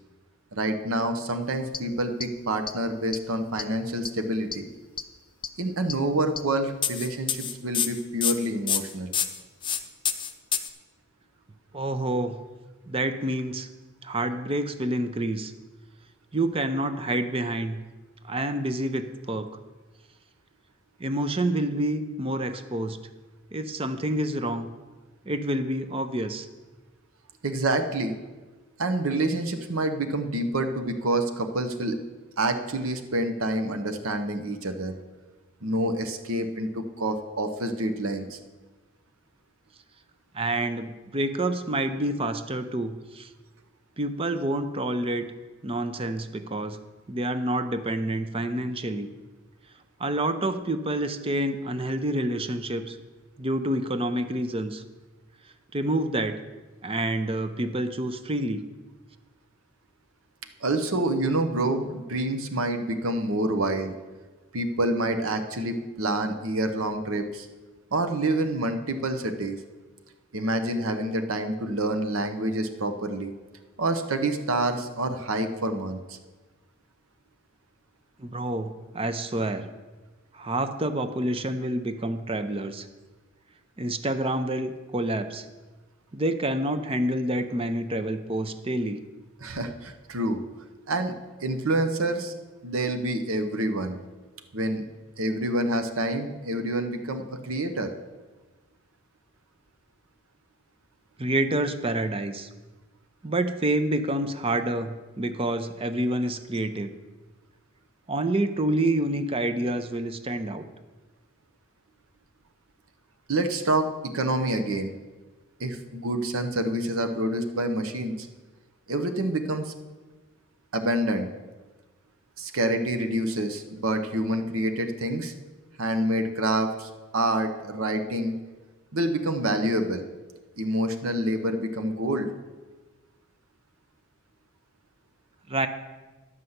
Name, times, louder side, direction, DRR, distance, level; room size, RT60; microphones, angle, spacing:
voice 1, 0.5-4.7 5.6-9.1 27.4-28.2 28.8-32.0 32.4-34.9 35.6-38.4 60.6-64.0 64.5-67.5 67.9-69.6 70.3-73.3 73.8-76.2 89.4-90.4 90.9-91.1 91.4-92.3 92.6-94.0 94.5-94.9 95.2-97.9 113.3-114.9 115.6-118.3 118.9-119.7 120.7-121.3 122.4-125.3 125.8-128.4 128.9-130.0 130.6-132.3, right 1 dB, 85° right, 7 dB, 0.9 m, -27 dB
sound 1, 1.7-1.8 2.2-2.3 2.7-2.8 3.1-3.2 3.6-3.7 4.0-4.1 4.5-4.6 5.0-5.1 5.4-5.5 5.9-6.0 6.4-6.5 6.8-9.8 10.0-10.7, left 8 dB, 25° left, 0.5 m, -27 dB
voice 2, 11.7-12.4 12.9-13.7 14.0-15.5 16.3-17.8 18.2-19.5 21.0-23.0 23.5-24.7 25.3-26.5 40.3-43.3 44.0-45.3 45.6-46.8 47.1-49.1 50.0-53.0 53.4-54.8 55.7-56.4 56.8-58.6 78.2-79.7 80.3-82.9 83.8-85.4 86.1-89.0 101.2-102.5 103.2-106.9 108.1-110.7 135.5-135.7, right 1 dB, 25° right, 10 dB, 0.6 m, -28 dB
11.0 x 5.7 x 7.9 m, 1.2 s
head